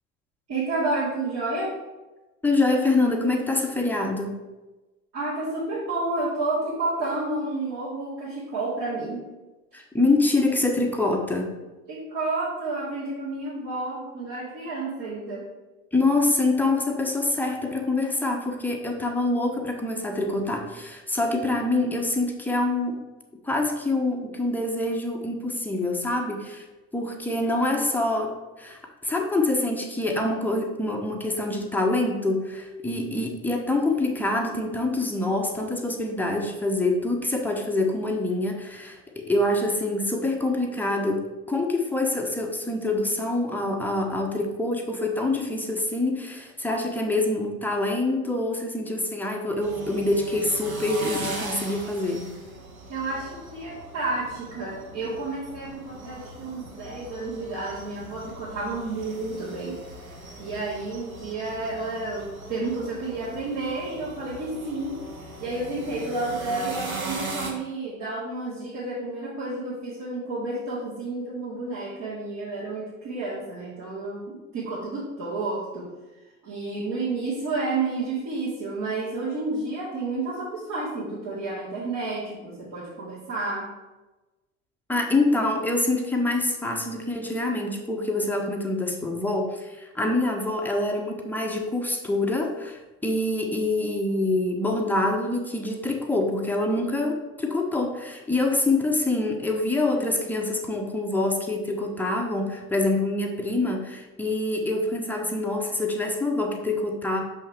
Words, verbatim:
Ei, Teodoro, tudo jóia? Tudo jóia, Fernanda? Como é que tá seu feriado? Ah, tá super bom. Eu tô tricotando um novo cachecol pra mim. Mentira que você tricota. Tricoto, eu aprendi com a minha avó quando eu era criança ainda. Nossa, então você é a pessoa certa pra conversar, porque eu tava louca pra começar a tricotar. Só que pra mim eu sinto que é um quase que um, que um desejo impossível, sabe? Porque não é só. Sabe quando você sente que é uma, co- uma, uma questão de talento? E, e, e é tão complicado, tem tantos nós, tantas possibilidades de fazer, tudo que você pode fazer com uma linha. Eu acho assim super complicado. Como que foi seu, seu- sua introdução ao, ao, ao tricô? Tipo, foi tão difícil assim? Você acha que é mesmo talento ou você sentiu assim, ai, eu, eu, eu me dediquei super e consegui fazer? Eu acho que é prática. Eu comecei a tricotar, acho que uns dez anos de idade. Minha avó tricotava muito bem. E aí, um dia ela perguntou se eu queria aprender e eu falei que sim. E aí eu sentei do lado dela e ela começou a me dar algumas dicas. E a primeira coisa que eu fiz foi um cobertorzinho de uma boneca minha. Ela era muito criança, né? Então eu- ficou tudo torto. E no início é meio difícil, mas hoje em dia tem muitas opções. Tem tutorial na internet que você pode começar. Ah, então, eu sinto que é mais fácil do que antigamente, porque você estava comentando da sua avó. A minha avó, ela era muito mais de costura e, e bordado do que de tricô, porque ela nunca tricotou. E eu sinto assim, eu via outras crianças com, com vós que tricotavam, por exemplo, minha prima, e eu pensava assim, nossa, se eu tivesse uma avó que tricotar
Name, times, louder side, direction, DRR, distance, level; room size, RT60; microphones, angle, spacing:
voice 1, 0.5-1.7 5.1-9.2 11.9-15.4 52.9-59.8 60.4-65.0 65.4-75.9 76.4-83.7, right 2 dB, 45° right, -11 dB, 2.3 m, -30 dB
voice 2, 2.4-4.3 9.7-11.6 15.9-23.0 23.4-26.6 26.9-52.3 84.9-107.2, left 2 dB, 5° left, 2 dB, 0.9 m, -25 dB
sound 1, 49.6-67.5, right 2 dB, 90° right, 0.8 m, -39 dB
6.4 x 5.5 x 3.6 m, 1.1 s
figure-of-eight pair, 65°, 41 cm